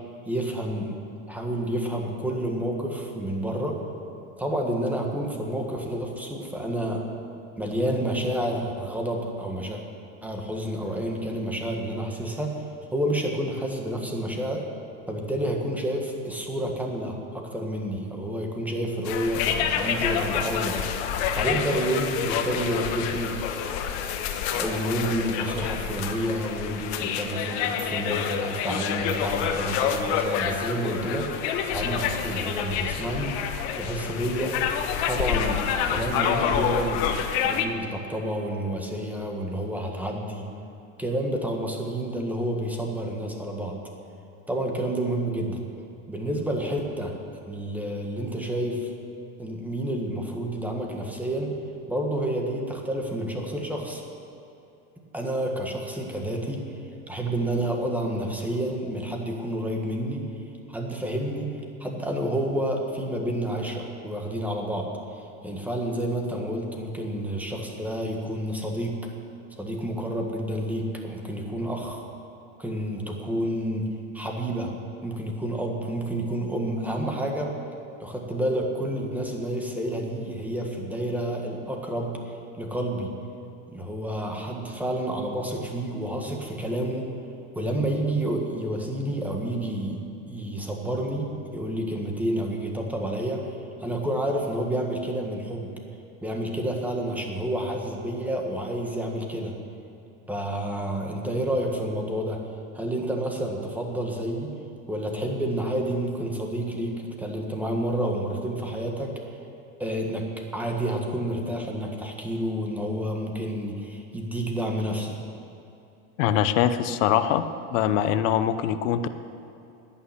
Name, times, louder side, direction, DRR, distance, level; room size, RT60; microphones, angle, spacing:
voice 1, 0.2-1.0 1.3-3.8 4.4-7.0 7.6-9.8 10.2-12.5 12.9-14.6 15.1-21.0 21.3-23.6 24.5-31.3 31.6-33.4 33.8-34.6 35.1-37.0 37.4-40.5 41.0-43.8 44.5-45.6 46.1-47.2 47.5-48.9 49.4-51.5 51.9-54.0 55.1-56.7 57.1-60.3 60.7-69.0 69.6-72.0 72.6-73.9 74.1-74.7 75.0-77.5 78.0-83.1 83.7-87.1 87.5-90.0 90.3-95.7 96.2-99.5 100.3-102.4 102.7-104.5 104.9-109.2 109.8-110.2 110.5-115.2, right 1 dB, 5° right, 1 dB, 1.6 m, -29 dB
sound 1, 19.0-37.6, left 8 dB, 55° left, 1.2 m, -28 dB
voice 2, 116.2-117.4 117.7-119.1, left 10 dB, 75° left, 11 dB, 0.9 m, -23 dB
11.0 x 9.0 x 9.8 m, 2.7 s
supercardioid pair, 150°, 39 cm